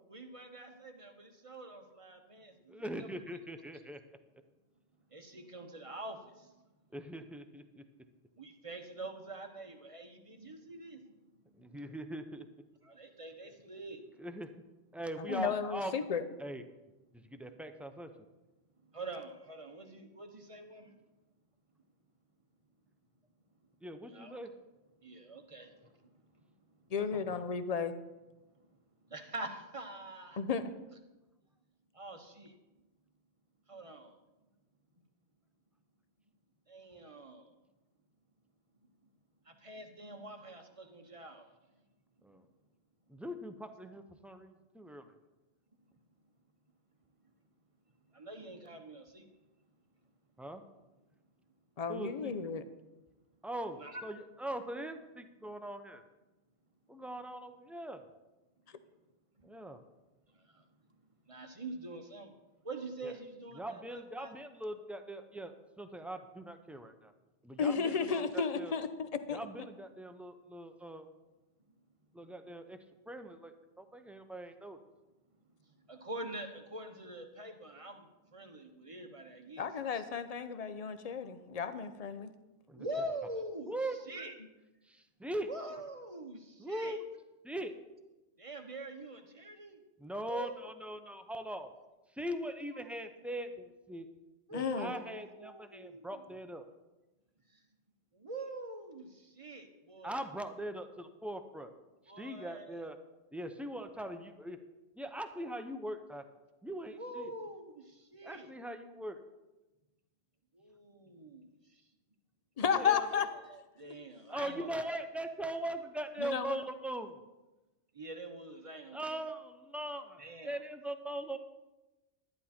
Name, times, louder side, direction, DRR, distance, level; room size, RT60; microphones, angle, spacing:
voice 1, 0.1-3.1 5.1-6.5 8.4-11.2 11.7-11.8 12.8-14.0 18.9-21.0 24.1-24.4 25.0-26.1 26.3-26.5 26.7-26.9 29.1-30.4 31.9-32.6 33.7-34.2 36.7-37.5 39.4-41.5 48.1-49.3 53.8-54.0 59.4-59.5 60.3-60.7 61.3-62.3 62.6-64.3 75.9-79.7 82.7-83.7 84.1-84.3 85.5-87.0 88.4-89.8 90.2-90.6 94.5-96.2 97.5-97.6 98.1-100.2 102.1-102.8 106.9-108.5 110.5-111.4 113.5-114.9 117.9-119.2 120.2-120.6, right 2 dB, 30° right, 5 dB, 0.9 m, -45 dB
voice 2, 2.7-4.0 6.9-7.8 11.6-12.5 14.2-14.5 14.9-15.9 16.4-16.6 17.1-18.1 23.8-24.5 27.1-27.4 42.2-42.4 43.1-45.1 50.4-50.6 51.9-52.3 53.4-56.0 56.9-58.0 59.4-59.8 63.0-63.1 63.6-67.1 67.4-68.7 69.3-71.1 72.1-72.8 73.1-74.8 82.7-82.8 83.7-84.0 84.9-85.5 86.6-87.0 87.4-87.7 90.0-91.7 92.2-94.1 94.5-96.7 100.0-101.7 102.2-103.0 103.3-104.6 105.0-106.2 106.6-107.3 108.2-109.2 112.8-113.3 114.3-117.2 118.9-121.4, right 1 dB, ahead, 7 dB, 0.3 m, -41 dB
voice 3, 15.2-16.2 26.9-27.9 30.4-30.7 51.8-52.6 67.6-69.4 79.6-82.3 94.5-94.9 112.6-113.3 116.2-116.6, left 6 dB, 40° left, 11 dB, 0.6 m, -33 dB
11.5 x 11.0 x 4.3 m, 1.1 s
omnidirectional pair, 1.2 m